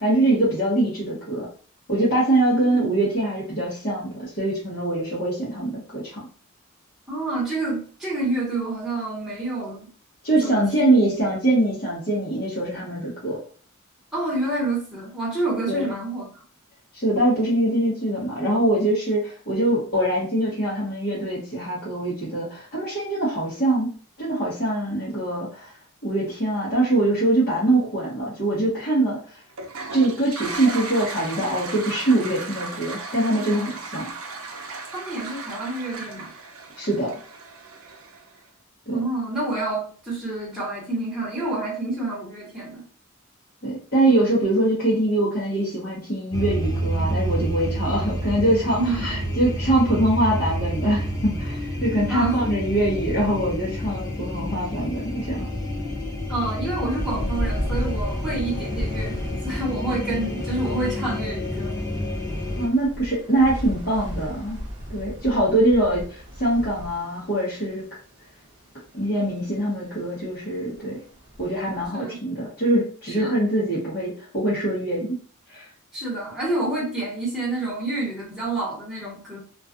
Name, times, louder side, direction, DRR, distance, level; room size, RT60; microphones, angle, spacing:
voice 1, 0.0-1.5 1.9-6.2 10.2-13.4 15.7-15.8 16.9-23.9 24.2-25.7 26.0-29.4 29.9-34.1 36.7-37.2 38.9-39.0 43.6-55.5 62.6-64.6 64.9-67.8 68.9-71.0 71.4-75.2 75.5-75.7, right 1 dB, 45° left, -9 dB, 0.9 m, -23 dB
voice 2, 2.6-3.0 7.1-9.9 10.4-11.1 14.1-16.4 34.9-36.3 38.9-42.8 48.8-49.2 52.1-52.4 56.3-61.8 71.9-72.2 73.2-73.3 75.9-79.4, right 2 dB, ahead, -7 dB, 1.0 m, -28 dB
Toilet flush, 29.5-38.4, right 4 dB, 80° right, 0.5 m, -36 dB
sound 1, 46.3-62.7, equal, 15° left, 0.4 m, -29 dB
wind small town from cover, 57.0-71.9, equal, 25° right, 0.7 m, -35 dB
2.4 x 2.3 x 2.4 m, 0.41 s
head